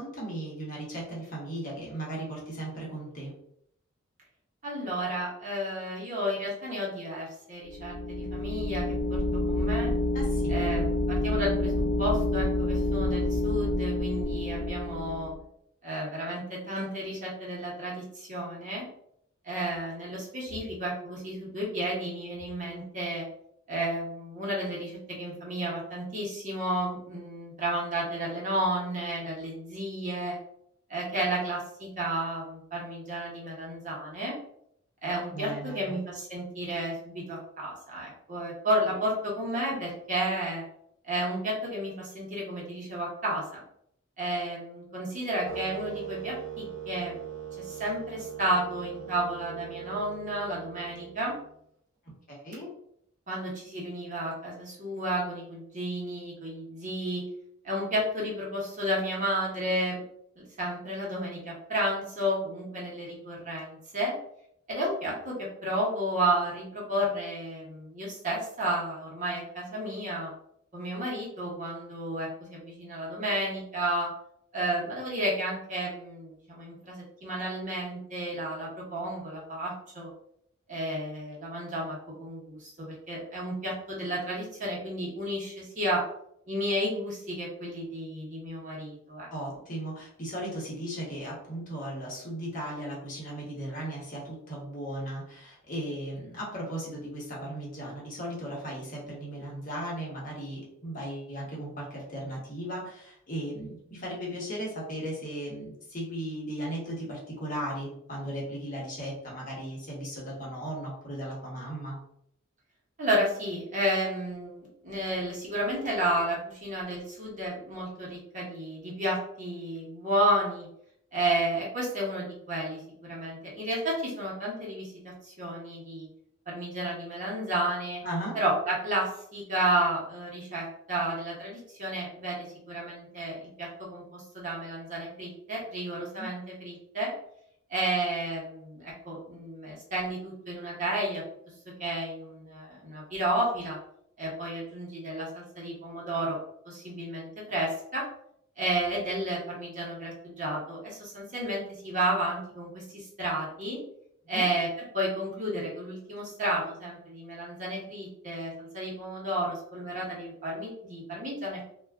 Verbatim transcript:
Raccontami di una ricetta di famiglia che magari porti sempre con te. Allora, ehm, io in realtà ne ho diverse ricette di famiglia che porto con me. Ah sì? Ehm, partiamo dal presupposto, ecco, che sono del sud, quindi abbiamo, ehm, veramente tante ricette della tradizione. Ehm, nello specifico, ecco, così su due piedi mi viene in mente, ehm, una delle ricette che in famiglia va tantissimo, mhmm, tramandate dalle nonne, dalle zie, ehm, che è la classica, mhmm, parmigiana di melanzane. È un piatto che Bella. mi fa sentire subito a casa, ecco, e por la porto con me perché è un piatto che mi fa sentire, come ti dicevo, a casa. Ehm, considera che è uno di quei piatti che c'è sempre stato in tavola da mia nonna la domenica, Okay. quando ci si riuniva a casa sua con i cugini, con gli zii. È un piatto riproposto da mia madre, l sempre la domenica a pranzo, comunque nelle ricorrenze, ed è un piatto che provo a riproporre, mhmm, io stessa ormai a casa mia con mio marito quando, ecco, si avvicina la domenica, ehm, ma devo dire che anche, mhmm, diciamo infrasettimanalmente la la propongo, la faccio. Ehm, la mangiamo, ecco, con gusto, perché è un piatto della tradizione, quindi unisce sia i miei gusti che quelli di di mio marito, ecco. Ottimo. Di solito si dice che appunto al sud Italia la cucina mediterranea sia tutta buona. Ehm, a proposito di questa parmigiana, di solito la fai sempre di melanzane, magari vai anche con qualche alternativa? Ehm, mi farebbe piacere sapere se, mhmm, segui degli aneddoti particolari quando replichi la ricetta, magari se è visto da tua nonna oppure dalla tua mamma. Allora sì, ehm, nel sicuramente la la cucina del sud è molto ricca di di piatti buoni, ehm, e questo è uno di quelli sicuramente. In realtà ci sono tante rivisitazioni di parmigiana di melanzane, Ah-ah. però la classica, uhm, ricetta della tradizione vede sicuramente il piatto composto da melanzane fritte, rigorosamente fritte. Ehm, ecco, mhmm, stendi tutto in una teglia piuttosto che in un in una pirofila, e poi aggiungi della salsa di pomodoro, possibilmente fresca, ehm, e del parmigiano grattugiato, e sostanzialmente si va avanti con questi strati, Mh. ehm, per poi concludere con l'ultimo strato sempre di melanzane fritte, salsa di pomodoro, spolverata di parmi di parmigiano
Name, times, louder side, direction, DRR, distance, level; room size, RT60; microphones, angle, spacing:
voice 1, 0.0-3.3 10.1-10.6 35.3-36.0 52.3-52.7 89.3-112.0 128.0-128.4 136.2-136.3 154.3-154.5, right 1 dB, 40° left, -4 dB, 1.0 m, -36 dB
voice 2, 4.6-9.9 10.5-15.3 15.8-18.8 19.4-23.3 23.7-30.4 30.9-34.4 35.0-40.6 41.0-43.6 44.2-47.2 47.6-51.3 53.3-57.3 57.6-60.0 60.4-64.1 64.7-70.3 70.7-74.1 74.5-80.1 80.7-86.0 86.5-89.3 113.0-120.7 121.1-126.1 126.5-128.0 128.3-137.1 137.7-141.2 141.6-143.8 144.2-146.4 146.6-148.0 148.6-153.8 154.3-154.7 154.9-161.7, right 1 dB, 40° right, -4 dB, 1.0 m, -32 dB
sound 1, 7.7-15.4, left 2 dB, 60° left, 0.5 m, -28 dB
sound 2, 45.5-51.5, right 9 dB, 85° right, 0.6 m, -40 dB
2.4 x 2.3 x 3.3 m, 0.71 s
head